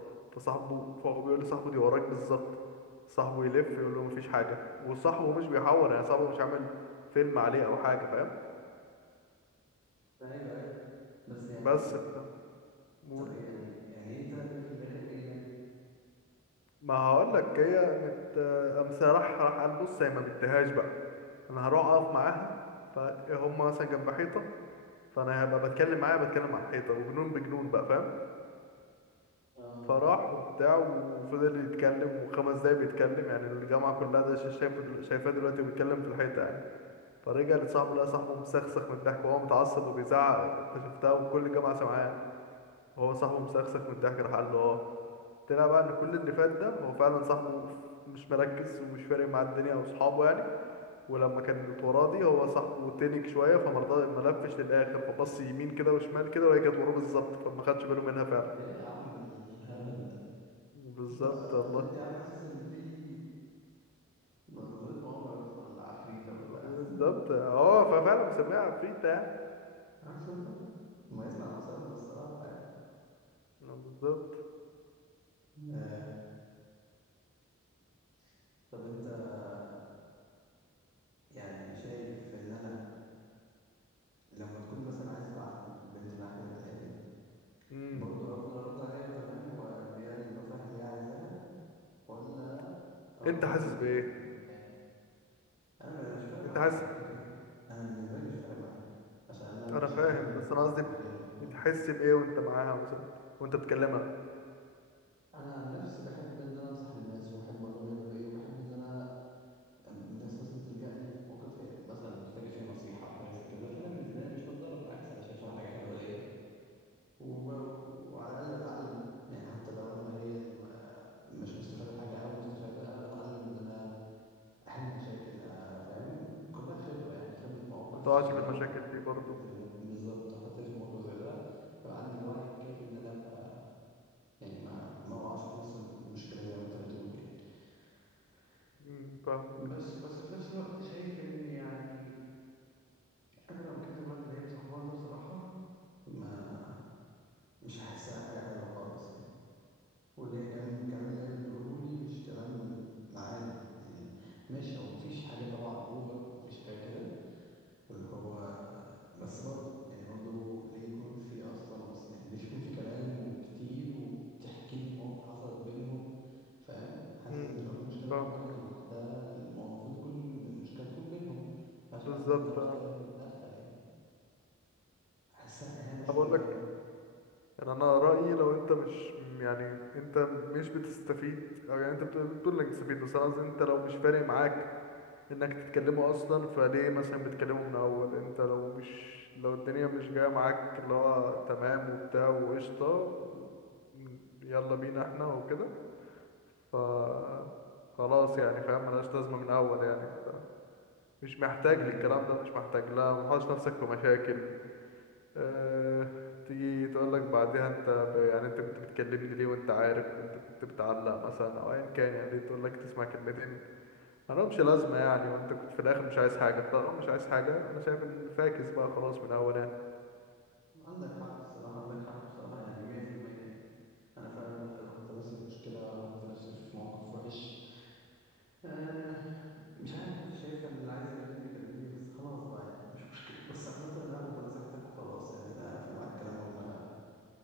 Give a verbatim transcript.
فصاحبه فهو بيقول لصاحبه دي وراك بالظبط. صاحبه يلف يقول له مفيش حاجه، وصاحبه مش بيحور، يعني صاحبه مش عامل فيلم عليه او حاجه، فاهم؟ ايوه ايوه. بس يعني بس ف- طب قول. يعني يعني انت في الاخر ايه يعني؟ ما هقول لك، هي مت قام راح راح قال بص هي ما بنتهاش بقى، انا هروح اقف معاها. فهم مثلا جنب حيطه، فانا هبقى بتكلم معاها بتكلم على الحيطه، وجنون بجنون بقى، فاهم؟ اه. فراح وبتاع وفضل يتكلم، وخمس دقايق بيتكلم، يعني الجامعه كلها ده شايفه شايفاه دلوقتي بيتكلم في الحيطه يعني. فرجع لصاحبه لقى صاحبه مسخسخ من الضحك وهو متعصب وبيزعق، انت شفتها وكل الجامعه سامعاه. وهو صاحبه مسخسخ من الضحك، راح قال له اه. طلع بقى ان كل اللي فات ده هو فعلا صاحبه مش مركز ومش فارق مع الدنيا او صحابه يعني. ولما كانت وراه دي هو صاحبه تنك شويه، فما ما لفش للاخر، فبص يمين كده وشمال كده وهي كانت وراه بالظبط، فما خدش باله منها فعلا. ايه يا عم الهبل ده؟ انت بالظبط طب انت يا والله. عم حاسس ان في ضرورة مؤامرة ولا عفريتة ولا بالظبط هو ففعلا مسميها عفريتة يعني. ما يسمع مسمى الصراحة يعني. بالظبط. آه. طب انت يعني شايف ان انا لما تكون مثلا عايز ابعت البنت اللي انا كلمتها دي، امم برضو افضل ارد عليها وتمام واديها النصايح اللي هي عايزاها، ولا انت حاسس افضل بايه؟ يعني؟ انا مش فارق انت معايا حاسس. على فكرة. انا بالنسبة لي مش فارق معايا، عشان انا انا مش شايف فاهم، ان بس انا قصدي ال... بتحس بايه وانت معاها مثلا، وانت بتكلمها؟ انا عن نفسي بحب ان انا انصح الناس، وبحب اقول لهم يعملوا ايه، وبحب ان انا الناس مثلا تلجأ لي في موقف هي مثلا محتاجة فيه نصيحة أو حاجة زي كده، فأنا بالنسبة لي مش هتضرر، بالعكس أنا شايفها حاجة حلوة ليا. وب... وعلى الأقل بتعلم، يعني حتى لو أنا ماليا م- مش مستفادة بحاجة أو مستفادة، أنا بتعلم إن أنا أحل مشاكل، أ- فاهم؟ كلها خبرة يعني، خبرة ما مواقف تقعش في صغيرة. المشاكل دي برضو. ال- بالظبط أحطني في موقف زي ده، فيبقى عندي الوعي الكافي إن أنا أبقى يعني ما ما أقعش في نفس المشكلة زي ما أنت بتقول يعني. امم فاهمك. بس بس في نفس الوقت شايف إن يعني أنا لو بكلم واحدة اللي هي مصاحباها ده بصراحة، ما مش هحسها حاجة حلوة خالص يعني. واللي هي كمان الكلام اللي هي بتقوله لي مش كلام معانا يعني. ماشي، هو مفيش حاجة طبعا اوفر، مفيش حاجة كده اللي هو، بس برضو يعني برضو ليه يكون في اصلا وص... يعني ليه يكون في كلام وكتير وتحكي لي مواقف حصلت بينهم، فاهم؟ حاسس ان امم لو في مشكلة مع فاهم. واحد ولوحدها المفروض يكون المشكلة تكون بينهم، مينفعش حد بالظبط يفضل اه. فاهم يتدخل يعني. حاسسها اهانة شوية بقول لك، برضو. يعني انا رايي لو انت مش، يعني انت مش بتستفيد، او يعني انت بتقول بتقول انك بتستفيد، بس انا قصدي انت لو مش فارق معاك انك تتكلموا اصلا، فليه مثلا بتكلموا من اول؟ انت لو مش لو الدنيا مش جايه معاك اللي هو تمام وبتاع وقشطه، يلا بينا احنا وكده، ف خلاص يعني، فاهم؟ ملهاش لازمه من اول يعني. انت مش محتاج ايوه للكلام ده، مش محتاج، لا ما تحطش نفسك في مشاكل. أه... تيجي تقول لك بعدها انت ب... يعني انت كنت بتكلمني ليه وانت عارف انت كنت بتعلق مثلا او ايا كان، يعني ليه تقول لك تسمع كلمتين مالهمش لازمة يعني، وانت كنت في الاخر مش عايز حاجة. طالما مش عايز حاجة انا شايف ان فاكس بقى خلاص من اول يعني. عندك حق الصراحة، عندك حق بصراحة يعني مية في المية يعني. أنا فعلا لو حصلت لي مشكلة وأحط نفسي في موقف وحش، أه مش عارف، شايف إن اللي عايز يكلمني يكلمني، بس خلاص بقى يعني مش مشكلة. بس عامة أنا هاخد بنصيحتك وخلاص يعني، أنا قافل معاك كلام ولا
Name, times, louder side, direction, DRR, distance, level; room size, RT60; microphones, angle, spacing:
voice 1, 0.5-2.4 3.2-6.7 7.1-8.3 11.6-11.8 12.2-12.3 13.0-13.3 16.8-20.9 21.5-22.5 23.0-24.4 25.2-28.1 29.9-36.5 37.3-42.2 43.0-44.8 45.5-47.7 48.1-50.4 51.1-58.5 60.7-61.8 66.5-69.3 73.6-74.2 87.7-88.0 93.3-94.0 96.5-96.7 99.7-100.9 101.5-103.0 103.4-104.1 128.1-129.4 138.8-139.5 167.3-168.3 172.1-172.8 176.1-176.4 177.6-184.5 185.3-193.5 193.9-195.7 196.7-197.5 198.0-200.4 201.2-204.5 205.3-206.1 206.5-210.3 210.6-212.7 213.0-213.6 214.3-219.7, left 5 dB, 90° left, 9 dB, 0.4 m, -30 dB
voice 2, 10.2-10.7 11.3-11.8 13.1-15.5 29.5-29.9 58.5-60.2 61.1-63.2 64.5-67.1 70.0-70.5 71.1-72.6 75.5-76.1 78.7-79.8 81.3-82.8 84.3-86.9 87.9-91.3 92.1-92.7 93.2-94.7 95.8-97.3 97.7-98.8 99.3-101.6 105.3-109.1 109.8-116.2 117.2-123.9 124.6-126.3 126.5-128.6 129.1-131.4 131.8-133.7 134.4-138.0 138.3-138.6 139.6-142.1 143.5-145.4 146.1-146.7 147.6-149.2 150.2-157.4 157.9-158.8 159.1-164.1 164.4-166.1 166.6-171.4 171.9-173.7 175.3-176.6 201.6-202.1 207.1-207.2 220.7-223.5 224.1-227.9 228.6-229.5 229.8-236.8, equal, 25° right, -8 dB, 1.3 m, -44 dB
5.7 x 3.8 x 6.0 m, 2.1 s
head